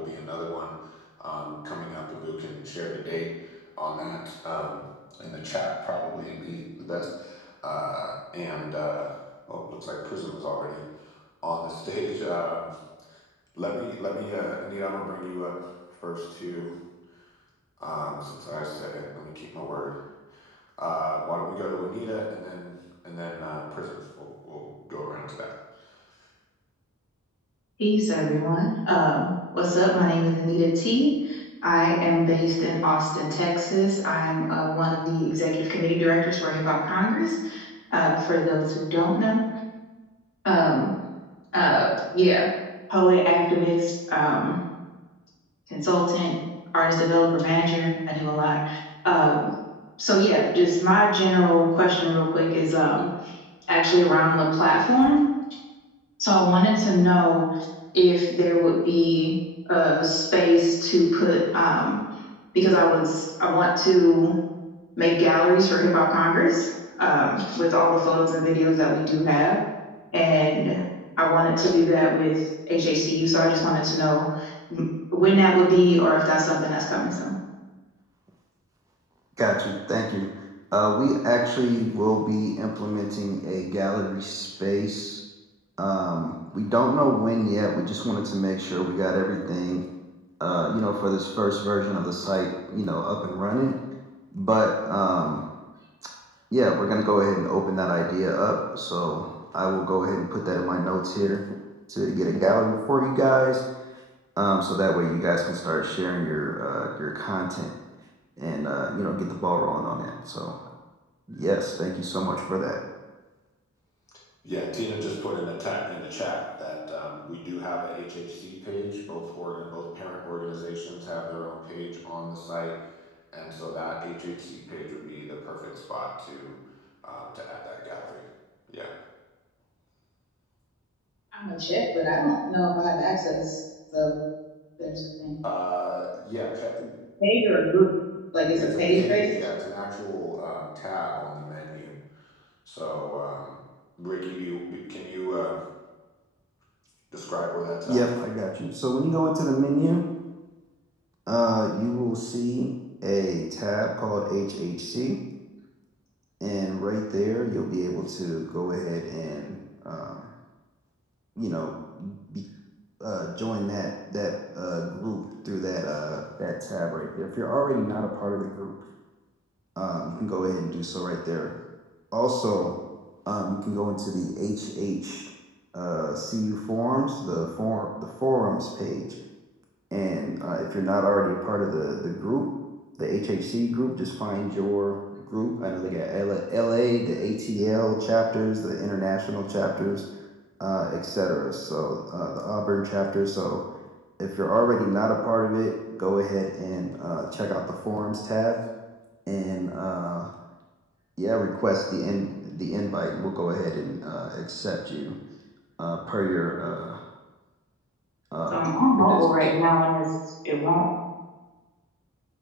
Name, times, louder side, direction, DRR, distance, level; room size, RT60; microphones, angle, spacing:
voice 1, 0.0-4.9 5.2-9.2 9.5-12.8 13.1-13.2 13.5-16.8 17.1-17.2 17.8-22.8 23.0-25.5 25.7-26.3 114.4-123.0 123.3-126.6 127.0-128.2 128.7-128.9 135.4-136.9 138.6-143.6 144.0-145.6 147.1-148.1, equal, 15° left, -4 dB, 0.7 m, -34 dB
voice 2, 27.8-39.4 40.4-40.9 41.5-42.5 42.9-44.6 45.7-46.4 46.7-48.8 49.0-49.5 50.0-53.3 53.7-55.2 56.2-57.6 57.9-59.4 59.7-62.0 62.5-64.4 65.0-69.6 70.1-70.9 71.2-74.8 75.1-77.4 131.3-133.6 133.9-134.2 134.8-135.3 137.2-137.9 138.3-139.3 206.3-206.4 208.5-210.0 210.4-211.0, equal, 60° left, -6 dB, 1.5 m, -21 dB
voice 3, 79.4-80.5 80.7-85.2 85.8-89.8 90.4-93.7 94.3-95.5 96.5-101.4 101.9-103.6 104.4-107.7 108.4-110.6 111.3-112.8 147.9-150.1 151.3-152.8 153.0-155.2 156.4-159.6 159.8-160.2 161.4-161.7 162.0-162.4 163.0-168.7 169.8-171.5 172.1-172.8 173.3-175.3 175.7-179.0 179.9-182.5 183.0-185.0 185.3-190.0 190.6-193.6 194.2-198.6 199.3-200.3 201.2-205.1 205.8-207.0 208.3-208.7 209.0-209.5, right 1 dB, 15° right, 1 dB, 0.3 m, -26 dB
5.3 x 2.1 x 4.8 m, 1.2 s
head